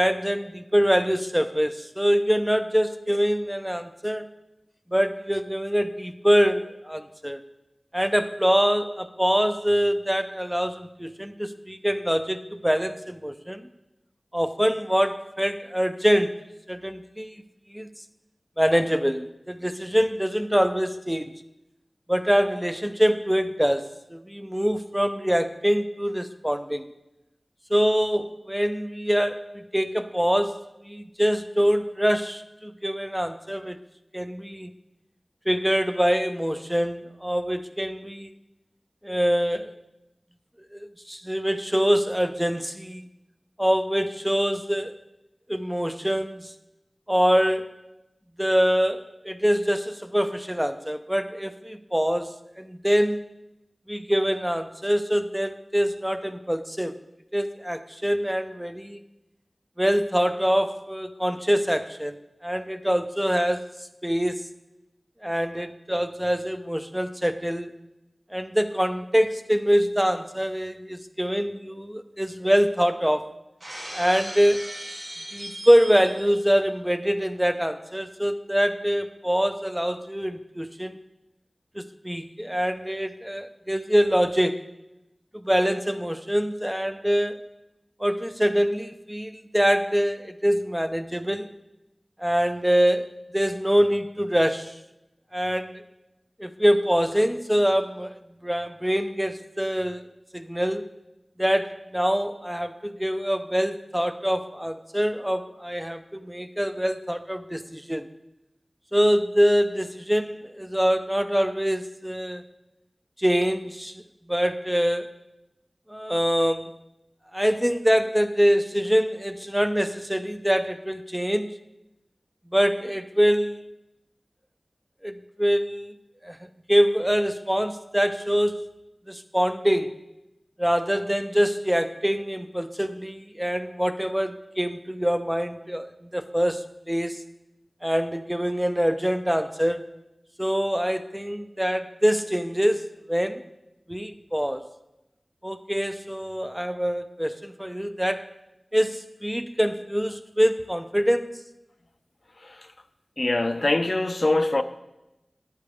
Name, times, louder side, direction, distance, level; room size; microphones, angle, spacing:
voice 1, 0.0-4.3 4.9-7.4 7.9-13.6 14.3-16.4 16.7-17.3 17.7-17.9 18.6-21.3 22.1-26.8 27.7-30.6 30.8-33.8 34.1-34.7 35.5-38.3 39.0-39.8 40.7-43.0 43.6-45.0 45.5-46.5 47.1-47.8 48.4-53.3 53.9-57.0 57.3-59.0 59.8-62.2 62.4-63.7 64.0-64.5 65.2-67.7 68.3-73.3 73.9-74.6 75.3-81.0 81.8-84.6 85.3-87.4 88.0-91.5 92.2-94.8 95.3-95.8 96.4-98.1 98.4-100.1 100.3-100.9 101.4-108.1 108.9-112.4 113.2-114.0 114.3-115.2 115.9-116.7 117.3-121.5 122.5-123.6 125.0-125.9 126.2-126.4 126.7-128.6 129.1-130.0 130.6-137.2 137.8-139.9 140.4-143.4 143.9-144.7 145.4-148.3 148.7-151.4, equal, 5° right, 0.5 m, -24 dB
Shatter, 73.6-76.4, right 1 dB, 85° right, 2.6 m, -37 dB
voice 2, 153.2-154.6, left 2 dB, 55° left, 0.5 m, -23 dB
10.5 x 8.3 x 3.5 m
wide cardioid pair, 55°, 0 cm